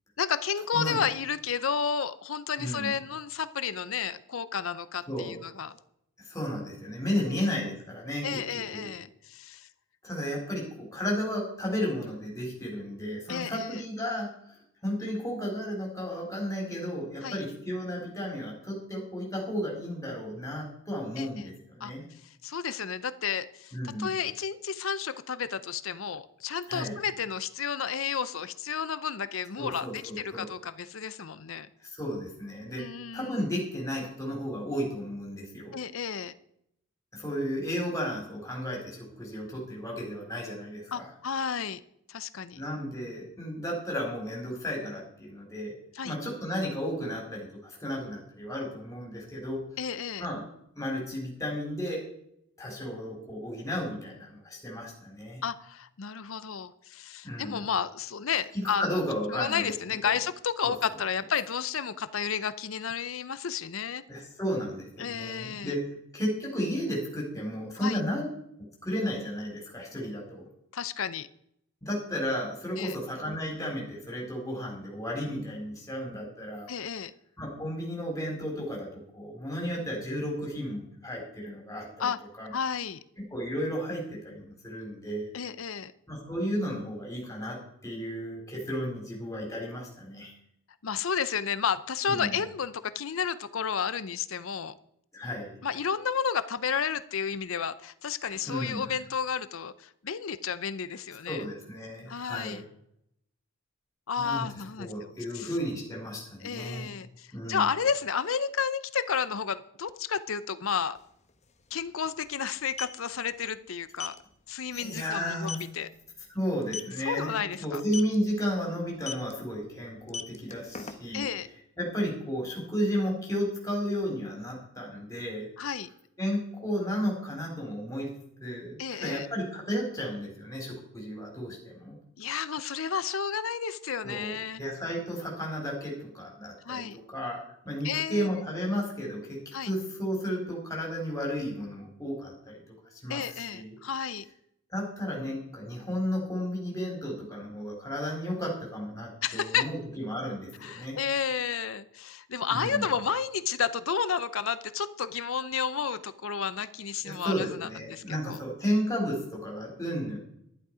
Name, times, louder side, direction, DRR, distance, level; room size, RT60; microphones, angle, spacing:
voice 1, 0.2-5.7 7.4-7.5 8.2-9.7 13.3-13.8 17.2-17.4 21.2-21.5 21.8-21.9 22.4-23.7 24.0-31.7 32.8-33.4 35.7-36.3 40.9-41.8 42.1-42.6 46.0-46.1 49.8-50.3 55.4-58.9 59.3-64.0 65.0-65.7 67.8-68.0 70.7-71.3 72.8-73.0 76.7-77.1 82.0-82.2 82.5-83.0 85.3-85.9 90.8-94.7 95.6-101.5 102.1-102.6 104.1-104.9 105.3-105.5 106.4-111.0 111.7-114.2 114.5-115.9 117.1-117.8 121.1-121.5 125.6-125.9 128.8-129.3 132.2-134.6 136.7-137.0 137.8-138.3 139.5-139.7 143.1-144.3 149.2-149.7 150.6-158.4, left 7 dB, 70° left, 15 dB, 0.6 m, -31 dB
voice 2, 2.6-2.9 5.1-5.3 6.2-8.4 8.7-8.9 10.0-22.0 23.7-24.1 26.7-27.0 29.6-30.5 31.8-32.8 33.1-35.7 37.1-41.1 42.6-45.7 46.0-49.6 50.2-50.5 50.7-52.0 52.6-55.4 57.2-57.6 58.5-59.7 60.0-60.2 60.6-60.7 64.1-65.8 66.1-68.3 68.8-70.5 71.8-76.7 77.4-78.9 79.1-82.1 82.4-82.5 83.3-85.3 86.1-87.6 87.8-90.3 92.1-92.4 95.1-95.5 98.3-98.9 101.3-102.6 104.2-104.5 104.8-107.0 107.3-107.7 114.7-115.6 116.3-121.3 121.8-125.5 126.2-128.1 128.4-132.0 134.0-137.4 137.6-143.8 144.7-151.0 152.5-152.9 157.0-160.2, equal, 15° left, -1 dB, 4.6 m, -33 dB
sound 1, 110.9-111.0 111.3-111.5 112.5-113.0 114.0-114.2 114.6-114.8 115.1-115.2 115.5-115.8 116.6-117.0 117.8-118.2 119.0-119.3 120.0-121.3, left 6 dB, 35° left, 1.1 m, -36 dB
12.0 x 11.0 x 5.0 m, 0.72 s
head